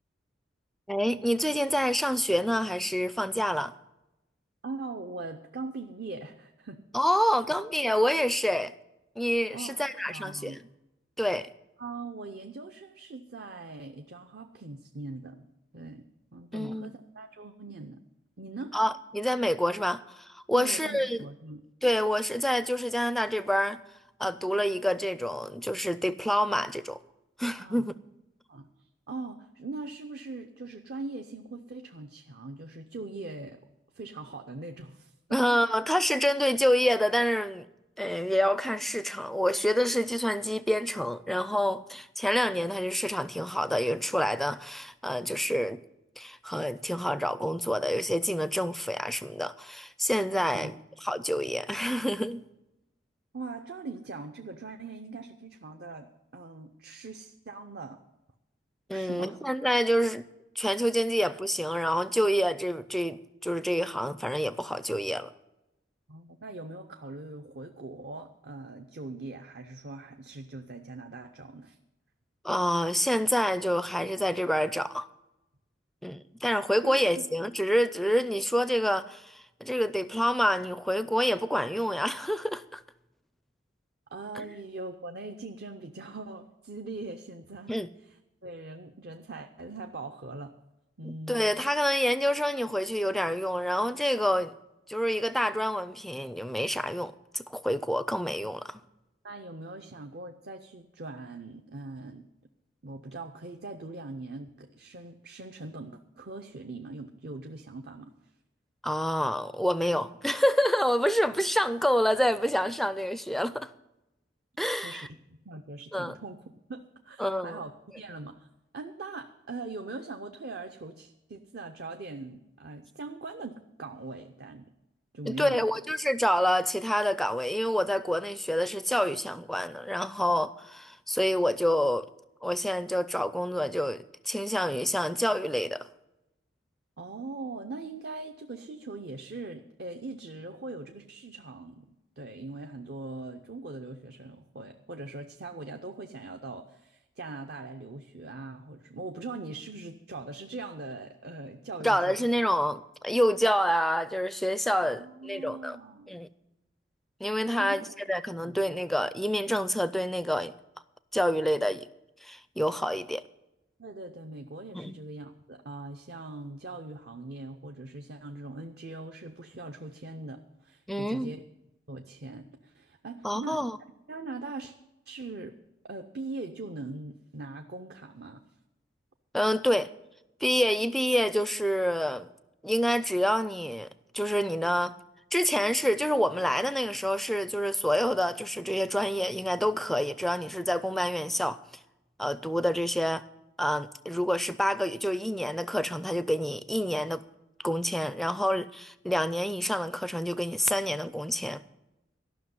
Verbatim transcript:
哎，你最近在上学呢，还是放假了？哦，我刚毕业。哦，刚毕业，我也是哎。你是在哦，是哪儿上学？吗？对。啊、我研究生是在 John Hopkins 念的，对，嗯，本科嗯。在加州念的。你呢？哦，你在美国是吧？我对，我是，在美国。嗯。对，我是在就是加拿大这边儿，呃，读了一个这种就是 diploma 这种。啊啊哦，那是不是就是专业性会非常强，就是就业非常好的那种？嗯，它是针对就业的，但是嗯，也要看市场。我学的是计算机编程，然后前两年它就市场挺好的，也出来的，呃，就是很挺好找工作的，有些进了政府呀什么的，现在哦，不好就业。哇，照理讲，这个专业应该是非常的嗯吃香的，是嗯，吗？现在就是全球经济也不行，然后就业这这就是这一行，反正也不好就业了。哦，那有没有考虑回国呃就业，还是说还是就在加拿大找呢？呃，现在就还是在这边儿找。嗯，但是回国也行，只是只是你说这个这个 diploma，你回国也不管用呀。啊，有国内竞争比较激烈，现在嗯，对人人才太饱和了。对，嗯，他可能研究生你回去有点儿用，然后这个就是一个大专文凭，你就没啥用，这个回国更没用了。那有没有想过再去转？嗯，我不知道，可以再读两年，给升升成本科学历吗？有有这个想法吗？哦，我没有，我不是不上够了，再也不想上这个学了。确实，上学是挺嗯痛苦的，还好嗯。毕业了嘛。嗯，那呃，有没有想过退而求其次啊，找点呃相关的岗位，但就没有对，我了。就是找了其他的岗位，因为我在国内学的是教育相关的，然后，所以我就我现在就找工作就倾向于像教育类的。哦，那应该这个需求也是呃一直会有这个市场，对，因为很多中国的留学生会，或者说其他国家都会想要到加拿大来留学啊，或者什么。我不知道你是不是找的是这样的呃教育机构。找的是那种幼教啊，就是学校那种的。哦，嗯，因为他哦，现在可能对那个移民政策对那个教育类的友好一点。对对对，美国也是这个样子啊，像教育行业或者是像这种 N G O 是不需要抽签的，就直接嗯。做签。哎，那哦。加拿大是是呃毕业就能拿工卡吗？嗯，对，毕业一毕业就是应该只要你就是你的之前是就是我们来的那个时候是就是所有的就是这些专业应该都可以，只要你是在公办院校，呃读的这些，呃如果是八个月就一年的课程，他就给你一年的工签，然后两年以上的课程就给你三年的工签。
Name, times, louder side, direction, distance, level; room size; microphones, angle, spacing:
voice 1, 0.9-3.7 6.9-8.7 9.2-10.6 11.2-11.5 16.5-17.0 18.7-21.3 21.8-23.8 24.2-27.0 27.4-27.9 35.3-37.7 38.0-45.8 46.2-50.7 51.0-52.5 58.9-60.3 60.6-65.3 72.4-75.1 76.0-82.8 84.4-84.5 87.7-87.9 91.0-94.5 94.9-98.8 108.8-113.7 114.6-115.1 115.9-116.1 117.2-117.6 125.3-132.1 132.4-135.9 151.8-155.8 156.1-156.3 157.2-160.6 161.1-161.9 162.2-163.2 164.7-165.0 170.9-171.3 173.2-173.8 179.3-179.9 180.4-182.3 182.6-183.9 184.1-184.9 185.3-191.6 192.2-193.2 193.6-197.2 197.6-201.6, equal, ahead, 0.4 m, -27 dB
voice 2, 4.6-6.8 9.5-10.6 11.8-15.5 15.7-16.1 16.3-18.0 18.4-18.8 20.5-21.6 27.6-27.9 28.5-28.7 29.1-33.6 33.9-35.4 50.5-50.7 53.3-58.0 58.9-59.4 66.1-71.8 76.8-77.3 84.1-87.8 88.1-88.2 88.4-90.5 91.0-91.4 99.2-102.3 102.8-108.1 114.7-116.4 116.7-118.5 118.7-124.7 125.1-125.7 137.0-141.9 142.2-152.3 154.7-156.2 157.5-158.0 158.4-158.7 163.8-171.4 171.9-173.7 174.1-174.7 175.1-175.6 175.8-178.4, right 3 dB, 55° right, 0.6 m, -41 dB
13.0 x 6.1 x 9.3 m
head